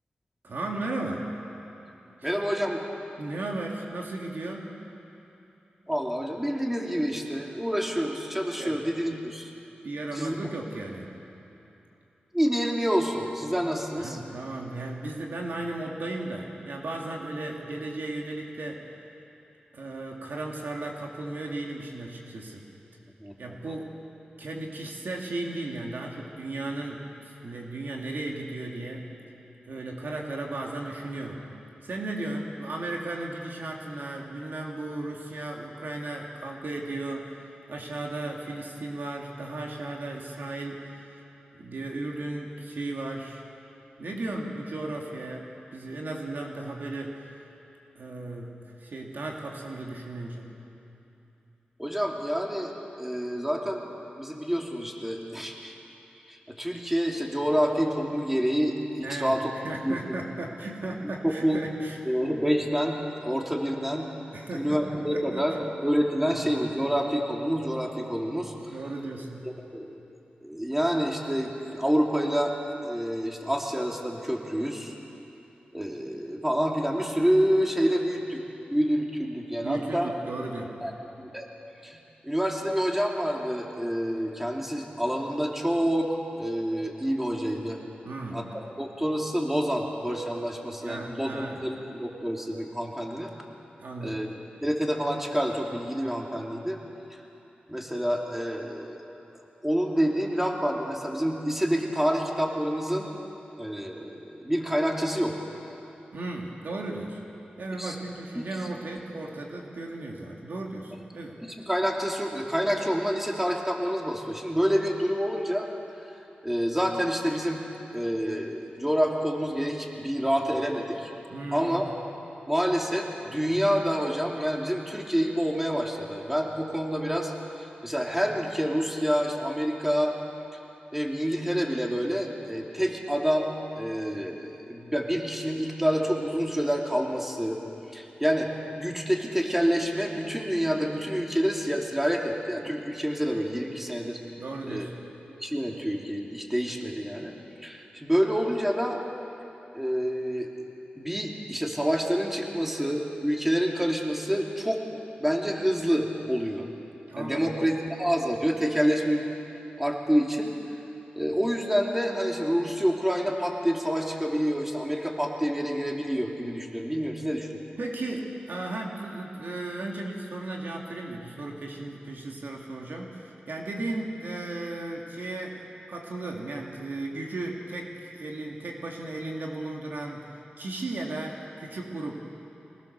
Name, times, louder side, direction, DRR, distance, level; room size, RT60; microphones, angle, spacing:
voice 1, 0.4-1.3 2.2-2.4 3.2-4.7 8.6-8.8 9.8-11.1 14.0-18.8 19.7-22.6 23.4-23.9 24.4-29.1 29.7-31.5 31.8-41.2 41.6-43.4 44.0-47.3 47.9-50.5 59.0-59.4 59.6-62.0 64.3-65.4 66.2-66.4 68.7-69.5 79.6-80.8 88.0-88.4 90.8-91.7 93.8-94.3 106.1-107.2 107.6-111.4 121.3-121.8 144.4-144.9 157.1-157.5 167.8-180.2 180.6-182.2, right 2 dB, 75° right, 0 dB, 2.4 m, -35 dB
voice 2, 2.2-2.8 5.9-9.5 10.1-10.4 12.3-14.2 23.2-23.3 51.8-52.7 53.0-53.8 54.2-55.7 56.3-59.5 59.8-60.0 61.2-61.6 62.0-64.1 64.5-68.8 69.6-70.0 70.4-72.5 72.8-74.9 75.7-80.1 80.8-80.9 81.2-81.4 81.8-82.0 82.2-87.8 88.3-93.3 94.0-94.3 94.6-96.8 97.7-99.0 99.6-103.1 103.6-105.3 107.8-107.9 108.3-108.4 111.7-115.7 116.4-117.6 117.9-121.1 121.5-122.0 122.5-130.1 130.9-137.6 137.9-144.2 144.7-144.9 145.4-147.3 147.6-149.0 149.7-150.5 151.0-156.7 157.2-159.2 159.8-160.5 161.2-167.6, equal, 10° right, 0 dB, 3.0 m, -27 dB
23.0 x 20.0 x 6.8 m, 2.9 s
cardioid pair, 60°, 3 cm